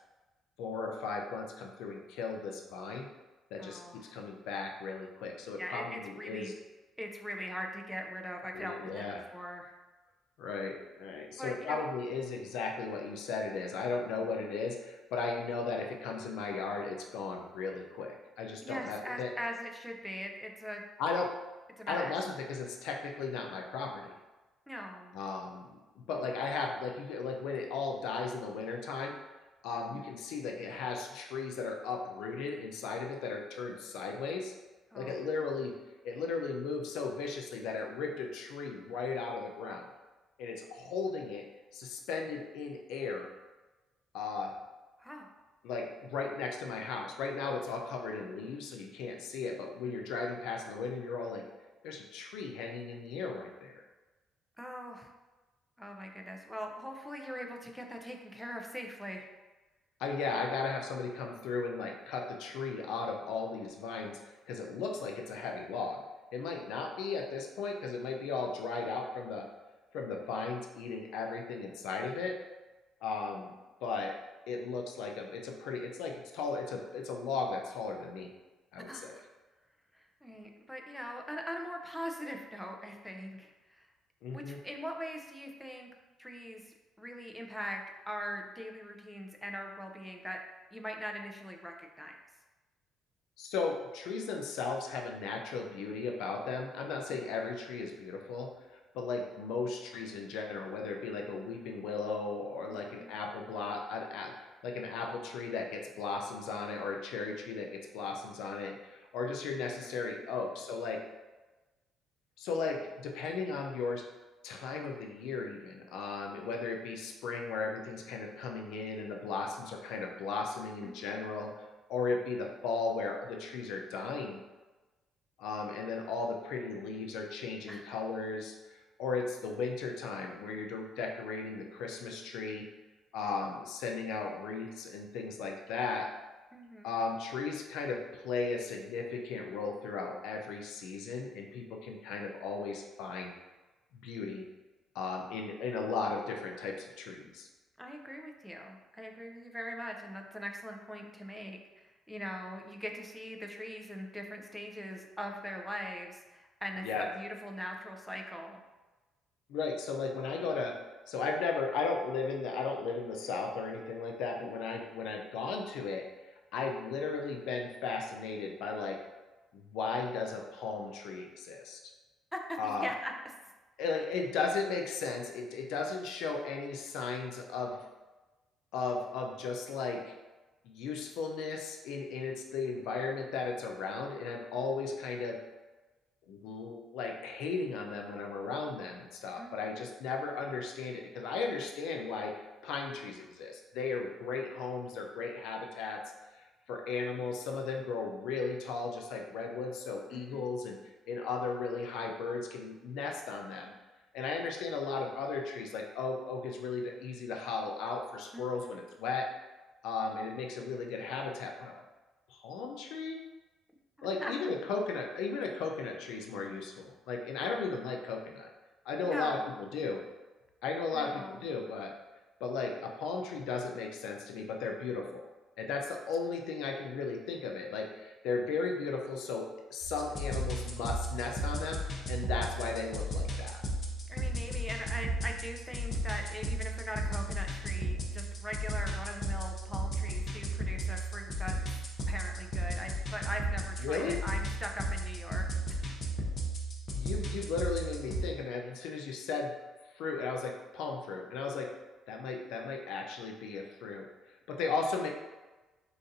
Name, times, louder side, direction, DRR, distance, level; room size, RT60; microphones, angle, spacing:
voice 1, 0.6-3.1 3.5-6.5 8.5-9.2 10.4-19.3 21.0-21.3 21.9-24.2 25.1-25.7 26.1-29.1 29.6-34.5 34.9-35.7 36.0-39.9 40.4-41.4 41.7-43.3 44.1-44.5 45.6-51.4 51.8-53.7 60.0-66.0 66.3-69.5 69.9-72.4 73.0-73.5 73.8-74.1 74.5-78.3 78.7-79.2 84.2-84.6 93.4-111.0 112.4-114.0 114.4-124.4 125.4-132.6 133.1-136.1 136.8-143.3 143.9-144.5 144.9-147.5 156.8-157.0 159.5-160.8 161.1-166.1 166.5-169.0 169.5-171.9 172.6-172.9 173.8-177.9 178.7-180.1 180.6-185.4 186.3-196.0 196.3-200.8 201.1-203.7 204.1-209.3 209.8-211.7 212.3-213.2 214.0-218.5 218.9-220.0 220.6-221.9 222.4-225.2 225.6-233.6 243.8-244.2 246.9-249.6 249.9-251.7 252.1-255.1, left 4 dB, 90° left, 2 dB, 0.4 m, -36 dB
voice 2, 3.6-4.2 5.6-6.5 7.0-9.1 9.3-9.7 11.4-11.9 14.2-14.5 18.6-20.8 21.7-22.2 24.7-25.1 29.7-30.1 34.9-35.2 45.0-45.4 49.9-50.2 54.6-55.1 55.8-59.3 78.8-79.3 79.9-83.9 84.3-85.9 86.2-90.4 90.7-92.2 97.1-97.2 102.7-103.1 109.8-110.3 120.8-121.3 127.7-127.8 136.5-136.9 147.8-158.6 164.4-164.6 172.3-173.3 189.4-189.8 200.1-200.5 208.3-208.7 214.0-214.3 219.0-219.5 220.9-221.4 234.1-241.8 242.1-245.8, equal, ahead, 1 dB, 0.5 m, -42 dB
sound 1, 229.8-248.2, right 1 dB, 45° left, 0.6 m, -35 dB
3.9 x 2.4 x 2.6 m, 1.2 s
cardioid pair, 90°, 0 cm